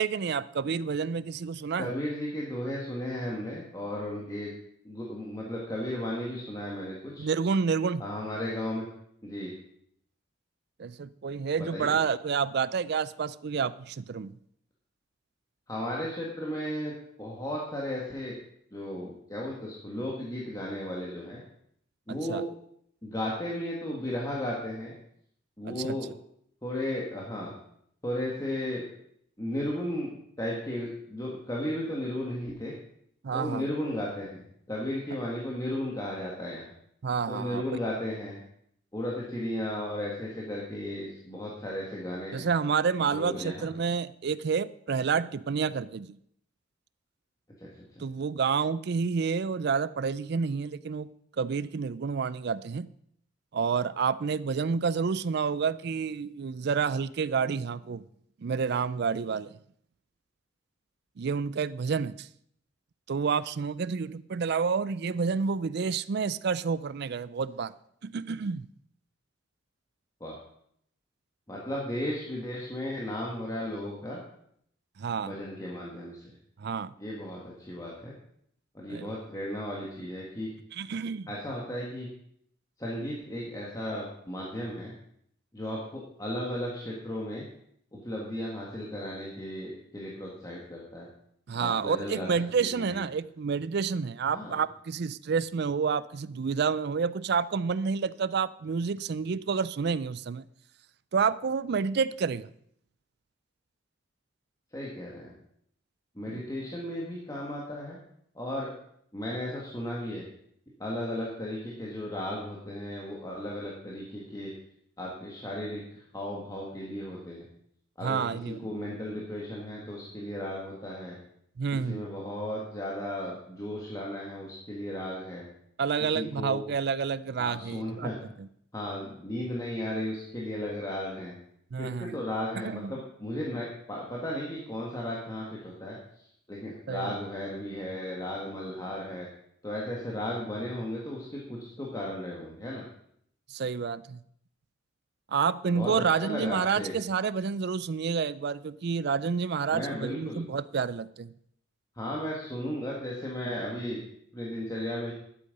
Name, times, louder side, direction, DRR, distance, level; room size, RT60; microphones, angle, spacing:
voice 1, 0.0-1.9 7.2-8.0 10.8-14.3 22.1-22.4 25.6-26.0 33.2-33.7 37.0-37.6 42.3-46.2 48.0-51.1 51.4-52.9 53.5-58.0 58.4-59.5 61.2-62.3 63.1-67.7 68.0-68.7 75.0-75.4 76.6-76.9 78.9-79.2 80.7-81.3 91.5-100.4 101.1-102.5 106.3-106.4 118.0-118.7 121.6-122.0 125.8-128.1 128.4-128.5 131.7-132.2 132.6-132.9 136.9-137.2 143.5-144.2 145.3-151.3, right 5 dB, 55° right, 18 dB, 0.4 m, -29 dB
voice 2, 1.8-4.5 4.8-7.2 8.0-8.8 9.2-9.5 11.7-11.9 15.7-16.9 17.2-18.4 18.7-21.4 22.1-22.5 23.0-25.0 25.6-26.1 26.6-27.5 28.0-28.8 29.4-32.7 33.3-36.6 37.3-38.4 38.9-42.5 43.0-43.7 47.6-47.8 70.2-70.4 71.5-74.2 75.2-76.3 77.0-78.1 78.7-80.5 81.3-82.1 82.8-84.9 85.5-87.4 87.9-91.1 91.6-92.3 92.6-93.0 94.3-94.6 104.7-105.3 106.1-108.0 108.3-108.7 109.1-110.2 110.8-114.5 115.0-117.4 118.0-118.2 118.5-121.2 121.9-125.5 126.1-126.6 127.4-128.1 128.7-131.3 131.8-136.0 136.5-139.3 139.6-142.8 145.7-145.9 146.2-146.9 149.7-150.4 152.0-154.0 154.3-155.1, left 1 dB, 20° left, -4 dB, 1.8 m, -35 dB
12.0 x 8.5 x 5.3 m, 0.68 s
head